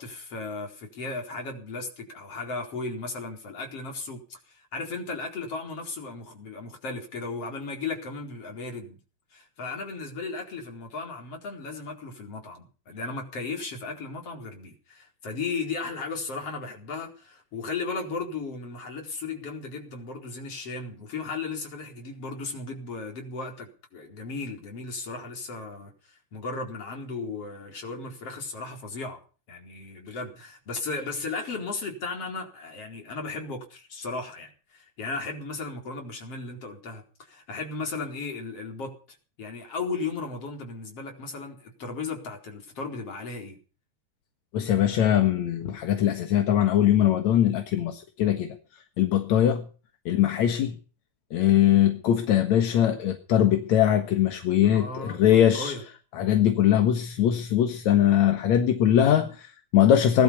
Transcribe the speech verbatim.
في في كيا في حاجه بلاستيك او حاجه فويل مثلا، فالاكل نفسه، عارف انت الاكل طعمه نفسه بيبقى مخ... بيبقى مختلف كده، وعبال ما يجي لك كمان بيبقى بارد. فانا بالنسبه لي الاكل في المطاعم عامه لازم اكله في المطعم، يعني انا ما اتكيفش في اكل المطعم غير بيه. فدي دي احلى حاجه الصراحه انا بحبها. وخلي بالك برضو من المحلات السوري الجامده جدا برضو زين الشام، وفي محل لسه فاتح جديد برضو اسمه جيت بو- جيت بوقتك، جميل جميل الصراحه، لسه مجرب من عنده الشاورما الفراخ الصراحه فظيعه يعني بجد. بس بس الاكل المصري بتاعنا انا يعني انا بحبه اكتر الصراحه يعني. يعني انا احب مثلا المكرونه البشاميل اللي انت قلتها، احب مثلا ايه ال- البط. يعني اول يوم رمضان ده بالنسبه لك مثلا الترابيزه بتاعت الفطار بتبقى عليها ايه؟ بص يا باشا، من الحاجات الأساسية طبعا أول يوم رمضان الأكل المصري كده كده. البطاية، المحاشي، آه، الكفتة يا باشا، الطرب بتاعك، المشويات، اه الريش. البطايه. الحاجات دي كلها، بص بص بص، أنا الحاجات دي كلها ما أقدرش أستغنى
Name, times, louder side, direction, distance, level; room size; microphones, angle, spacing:
voice 1, 0.0-9.0 9.3-29.2 29.5-39.0 39.4-43.6 54.6-55.8, left 3 dB, 50° left, 5.2 m, -35 dB
voice 2, 44.5-48.6 49.0-49.7 50.1-50.8 51.3-55.7 56.1-60.2, left 10 dB, 75° left, 2.7 m, -21 dB
20.0 x 12.0 x 5.4 m
omnidirectional pair, 3.3 m